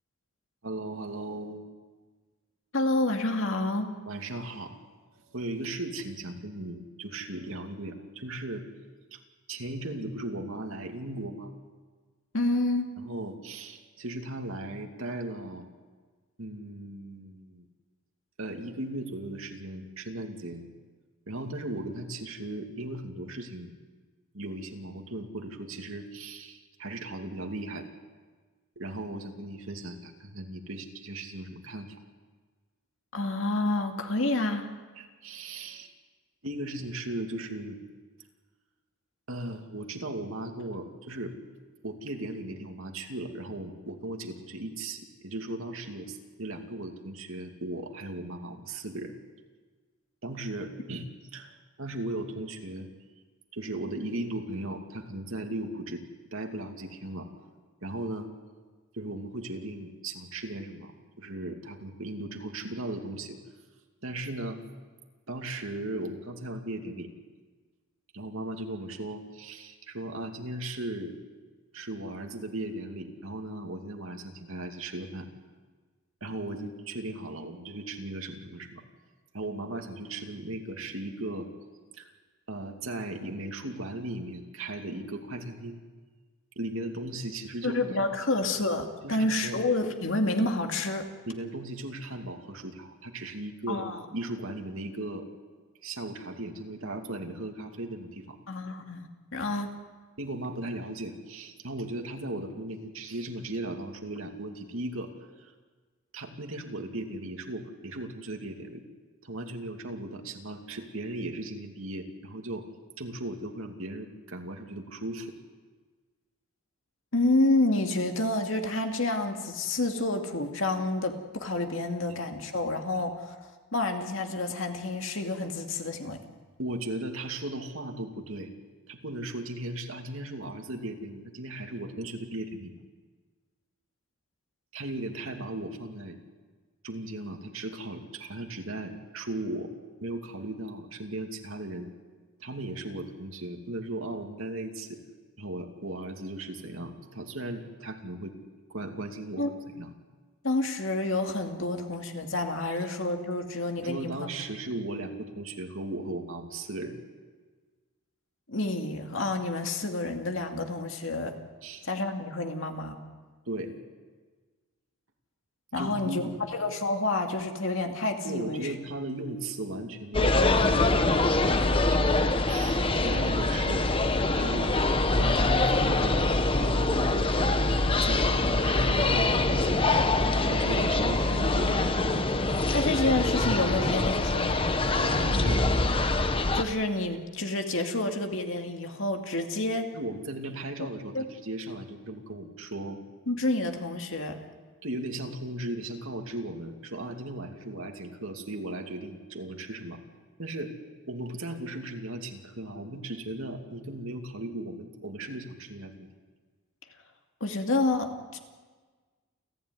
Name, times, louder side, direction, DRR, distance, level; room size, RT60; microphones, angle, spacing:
voice 1, 0.6-1.7 4.1-4.8 5.2-8.7 9.1-9.2 9.5-11.5 13.0-15.7 16.4-17.6 18.4-20.7 21.3-23.7 24.3-27.9 28.8-31.9 35.0-35.9 36.4-37.8 39.3-41.3 41.8-49.1 50.2-52.9 53.5-56.0 56.3-57.3 57.8-58.3 58.9-63.4 64.0-64.6 65.3-67.1 68.1-71.1 71.7-75.3 76.2-78.8 79.3-81.5 81.9-82.1 82.5-85.8 86.6-87.8 89.0-89.6 91.3-95.3 95.8-98.4 100.2-105.1 105.4-105.5 106.1-108.8 109.2-112.7 113.0-115.4 126.6-128.5 128.9-132.8 134.7-136.2 136.8-139.7 140.0-141.9 142.4-145.0 145.4-148.3 148.7-149.4 149.7-149.9 152.6-152.9 153.8-157.0 161.6-161.8 163.5-163.8 165.8-166.5 168.2-173.9 174.3-174.8 175.1-180.0 180.5-182.3 185.0-185.7 189.9-193.0 194.8-200.0 200.4-200.8 201.0-206.1, right 1 dB, 70° right, 4 dB, 2.6 m, -37 dB
voice 2, 2.7-3.9 12.3-12.9 33.1-34.7 87.6-91.1 93.7-94.0 98.5-99.7 117.1-123.4 123.7-126.2 149.4-149.5 150.4-154.3 158.5-161.3 161.8-163.0 165.7-168.7 182.7-184.7 186.5-189.9 191.1-191.3 193.3-194.4 207.4-208.4, left 2 dB, 65° left, 4 dB, 2.4 m, -29 dB
sound 1, 170.1-186.6, left 2 dB, 25° left, 1.0 m, -24 dB
29.5 x 14.5 x 9.7 m, 1.4 s
head